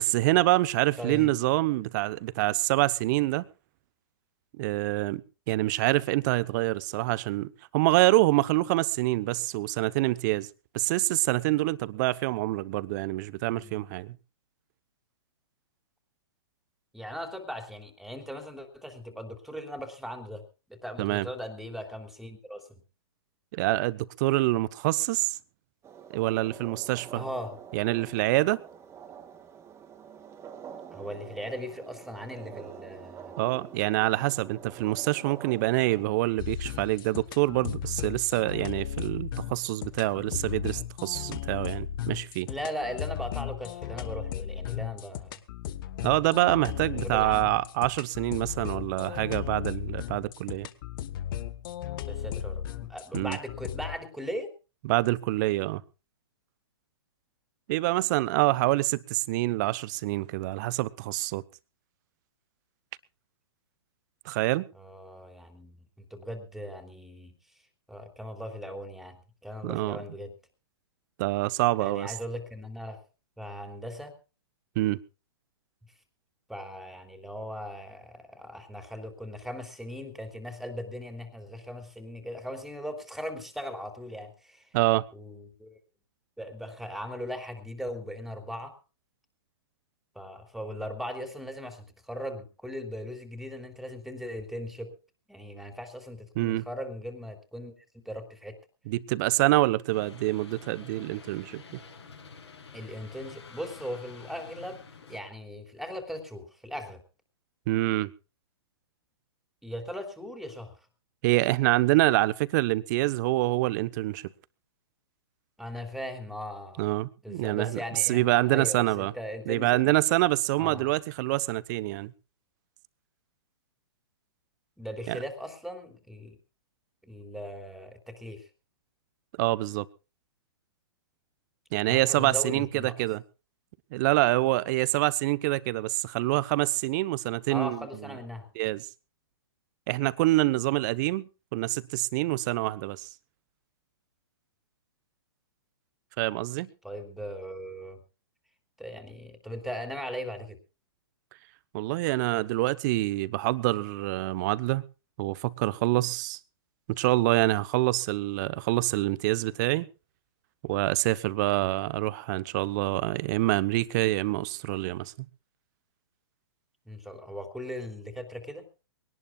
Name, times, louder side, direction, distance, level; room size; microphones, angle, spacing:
voice 1, 0.0-3.4 4.6-5.2 5.5-10.5 10.7-14.2 21.0-21.3 23.5-25.4 26.1-27.2 27.7-28.6 33.4-42.5 46.0-50.7 53.1-53.4 54.8-55.8 57.7-61.4 64.2-64.7 69.6-70.0 71.2-72.1 74.8-75.0 84.7-85.0 96.4-96.6 98.9-101.6 107.7-108.1 111.2-114.3 116.8-119.1 119.5-122.1 125.1-125.2 129.4-129.9 131.7-133.2 133.9-137.8 138.6-138.9 139.9-143.1 146.2-146.7 151.7-154.9 155.2-156.4 156.9-159.9 160.6-165.1, right 18 dB, 40° right, 1.0 m, -26 dB
voice 2, 1.0-1.4 13.5-13.8 16.9-22.8 27.1-27.6 30.9-33.4 42.5-45.4 46.8-47.4 52.1-54.5 64.7-67.3 67.9-70.3 71.8-73.0 73.4-74.2 76.5-84.7 85.1-85.8 86.4-88.8 90.1-95.0 95.3-98.6 102.7-104.8 105.1-107.0 109.6-110.8 115.6-116.9 117.2-119.9 120.6-120.9 124.8-126.4 127.0-128.5 131.9-132.9 137.5-138.5 146.8-148.0 148.8-150.6 161.6-161.8 166.8-168.7, equal, ahead, 3.4 m, -39 dB
sound 1, 25.8-36.0, right 8 dB, 20° right, 1.8 m, -46 dB
sound 2, 36.4-54.0, left 10 dB, 50° left, 1.4 m, -36 dB
sound 3, 99.9-105.2, left 5 dB, 75° left, 6.4 m, -48 dB
23.5 x 18.5 x 2.4 m
hypercardioid pair, 125°, 14 cm